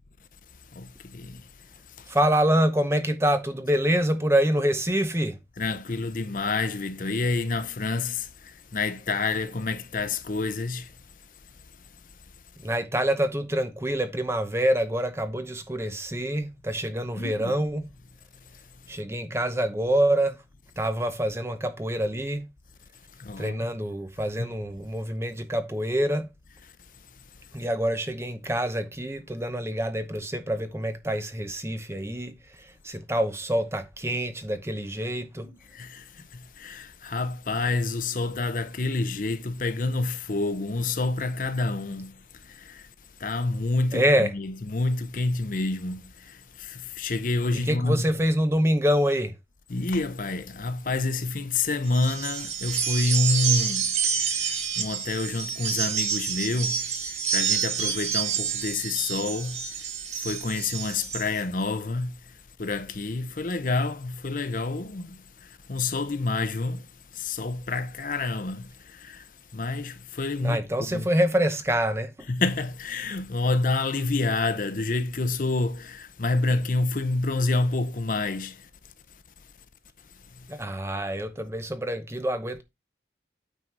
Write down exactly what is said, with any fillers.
Ok. Fala, Alan, como é que tá? Tudo beleza por aí no Recife? Tranquilo demais, Vitor. E aí na França, na Itália, como é que tá as coisas? Na Itália tá tudo tranquilo, é primavera, agora acabou de escurecer, tá chegando o verão. Cheguei em casa agora, tava fazendo uma capoeira ali, Ó, treinando, fazendo um movimento de capoeira. E agora cheguei em casa aqui, tô dando uma ligada aí pra você pra ver como é que tá esse Recife aí, se tá o sol tá quente daquele jeito. rapaz, o sol tá daquele jeito, pegando fogo, um sol para cada um. Tá muito É, quente, muito quente mesmo. Cheguei e o hoje de que que uma. você fez no domingão aí? Ih, rapaz, rapaz, esse fim de semana eu fui um, um hotel junto com os amigos meus, pra gente aproveitar um pouco desse sol. Foi conhecer umas praias novas por aqui. Foi legal, foi legal. Um sol demais, viu? Sol pra caramba. Mas foi Ah, muito então você bom. foi refrescar, né? Vou dar uma aliviada. Do jeito que eu sou mais branquinho, fui me bronzear um pouco mais. Ah, eu também sou branquinho, não aguento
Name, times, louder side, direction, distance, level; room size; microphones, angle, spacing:
voice 1, 0.8-1.4 5.6-8.3 8.7-10.9 17.2-17.6 23.2-23.6 24.4-24.5 35.7-36.0 36.6-42.1 42.7-42.8 43.2-46.0 46.6-48.0 49.7-56.8 57.3-59.6 60.2-62.1 62.6-65.2 65.7-66.8 67.2-69.2 69.5-71.1 72.3-78.5, left 3 dB, 50° left, 0.7 m, -28 dB
voice 2, 2.1-5.4 12.6-17.9 18.9-20.4 20.8-22.5 23.4-26.3 27.5-35.5 43.9-44.3 47.7-49.3 70.4-72.3 80.5-82.6, equal, 15° right, 0.8 m, -26 dB
sound 1, 51.9-61.3, right 7 dB, 40° right, 1.4 m, -28 dB
9.2 x 4.0 x 4.6 m
head